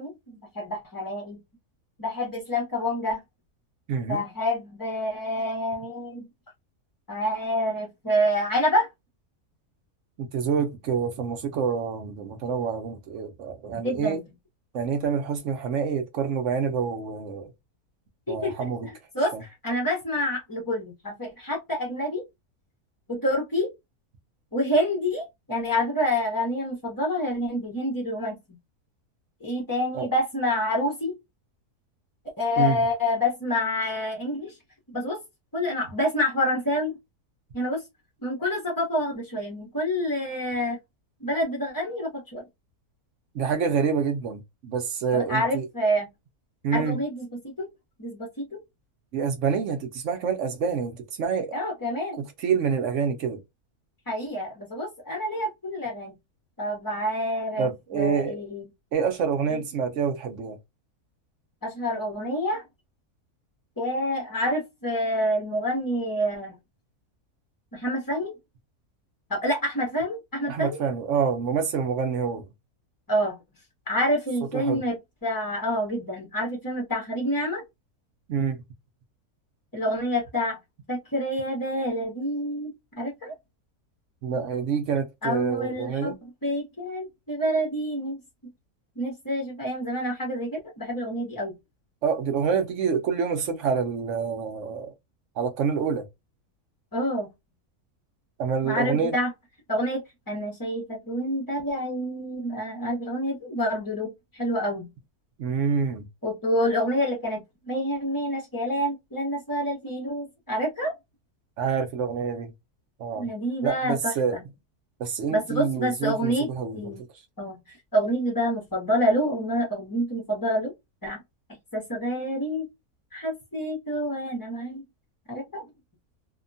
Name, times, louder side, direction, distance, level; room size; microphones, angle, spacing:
voice 1, 0.0-1.4 2.0-3.2 4.1-6.2 7.1-8.9 13.8-14.2 18.3-18.7 19.1-22.2 23.1-23.7 24.5-28.4 29.4-31.1 32.4-34.6 34.9-35.2 35.5-36.9 37.5-37.8 38.2-40.8 41.2-42.4 45.1-46.1 46.7-47.7 48.0-48.6 51.5-52.2 54.1-56.1 56.6-57.7 57.9-58.6 59.5-59.6 61.6-62.6 63.8-66.6 67.7-68.3 69.3-70.8 73.1-73.4 73.9-77.6 79.7-80.6 80.9-83.3 85.2-88.2 89.0-91.5 96.9-97.3 98.6-99.3 99.7-104.9 106.2-110.9 113.2-114.1 115.3-116.5 116.7-117.0 117.4-120.7 121.0-121.2 121.7-122.7 123.1-124.8 125.3-125.6, equal, 25° left, 0.5 m, -27 dB
voice 2, 3.9-4.2 10.2-14.2 14.7-17.5 18.3-18.9 19.3-19.4 29.9-30.1 32.6-32.8 43.3-45.7 46.6-47.0 49.1-51.5 52.1-53.4 57.6-58.4 58.9-60.6 70.5-72.4 74.5-74.8 78.3-78.6 84.2-86.2 92.0-94.9 95.4-96.0 98.4-99.2 105.4-106.1 111.6-112.5 113.0-113.3 113.6-114.4 115.0-117.0, right 6 dB, 65° right, 0.8 m, -27 dB
2.8 x 2.2 x 2.5 m
omnidirectional pair, 1.6 m